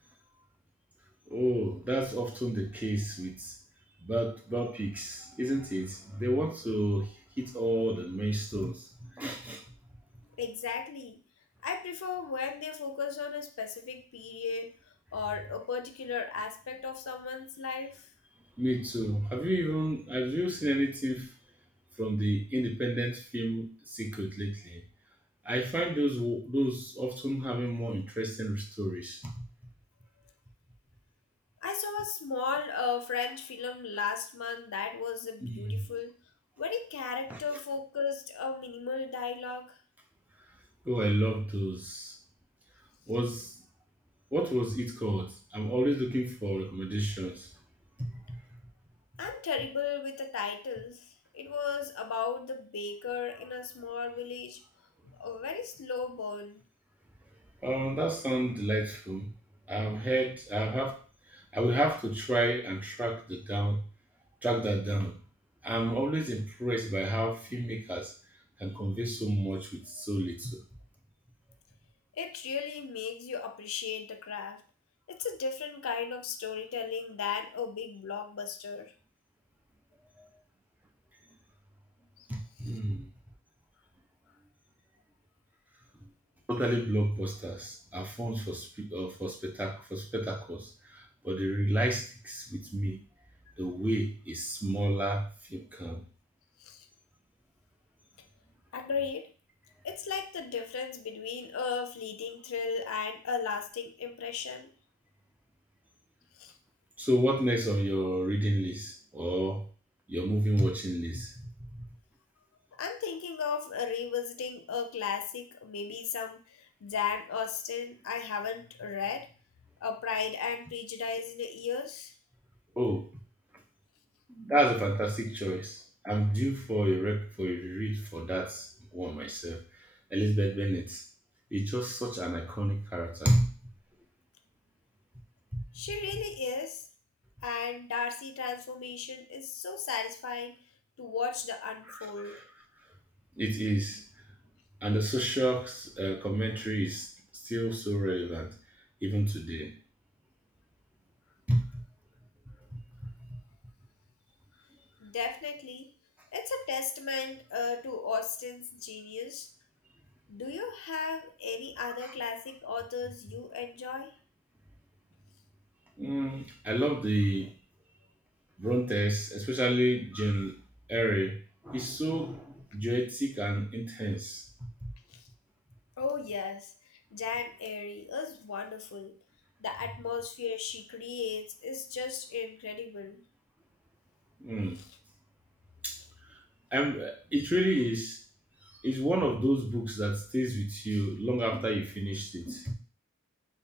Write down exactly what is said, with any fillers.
Oh, that's often the case with bad biopics, isn't it? They want to hit all the milestones. Exactly. I prefer when they focus on a specific period or a particular aspect of someone's life. Me too. Have you even have you seen anything f- from the independent film circuit lately? I find those those often having more interesting stories. I saw a small uh, French film last month that was uh, beautiful, very character focused, a minimal dialogue. Oh, I love those. Was what was it called? I'm always looking for recommendations. I'm terrible with the titles. It was about the baker in a small village, a very slow burn. Um, that sounds delightful. I've heard. I have. I will have to try and track the down. Track that down. I'm always impressed by how filmmakers can convey so much with so little. It really makes you appreciate the craft. It's a different kind of storytelling than a big blockbuster. Totally, blockbusters are fun for spe- uh, for spectac- for spectacles, but the realistics with me the way a smaller film can. Agreed. It's like the difference between a fleeting thrill and a lasting impression. So, what next on your reading list or your movie watching list? I'm thinking of revisiting a classic, maybe some Jan Austen I haven't read, A Pride and Prejudice in years. Oh, that's a fantastic choice. I'm due for a rec- for a read for that one myself. Elizabeth Bennet is just such an iconic character. She really is. And Darcy transformation is so satisfying to watch the unfold. It is, and the social uh, commentary is still so relevant even today. Definitely. It's a testament uh, to Austen's genius. Do you have any other classic authors you enjoy? Mm, I love the Brontes, especially Jane Eyre. He's so poetic and intense. Oh, yes. Jan Airy is wonderful. The atmosphere she creates is just incredible. Mm. And uh, it really is. It's one of those books that stays with you long after you finished it.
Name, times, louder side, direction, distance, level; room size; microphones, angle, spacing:
voice 1, 1.3-3.5 4.0-9.6 18.6-21.3 22.0-24.8 25.4-29.4 35.4-35.9 37.3-37.4 40.8-42.2 43.1-43.5 44.3-47.5 48.0-48.4 57.6-59.3 59.7-61.0 61.3-63.8 64.4-65.2 65.6-68.1 68.6-70.6 82.3-83.1 86.5-93.0 93.6-96.0 107.0-109.7 110.1-111.3 111.7-111.9 122.8-123.1 124.3-131.0 131.5-133.5 135.5-135.6 141.9-142.4 143.4-144.0 144.8-148.6 149.0-149.8 151.5-151.8 152.7-152.8 162.0-162.1 166.0-167.5 168.6-170.6 170.9-174.9 184.4-184.8 185.8-186.0 186.3-186.4 186.7-188.2 188.6-192.7, right 1 dB, 10° right, 0.5 m, -31 dB
voice 2, 10.4-11.2 11.6-14.8 15.1-18.1 31.6-36.2 36.6-39.8 49.2-51.1 51.3-54.6 55.0-56.6 72.1-74.6 75.1-78.9 96.6-96.9 98.7-99.3 99.8-104.7 106.4-106.5 112.8-119.3 119.8-122.1 135.7-136.8 137.4-140.6 141.0-142.4 155.0-155.9 156.3-159.5 160.3-164.1 175.1-175.2 176.0-176.7 177.1-179.1 179.6-183.2, left 6 dB, 80° left, 0.5 m, -35 dB
4.0 x 2.2 x 3.5 m
head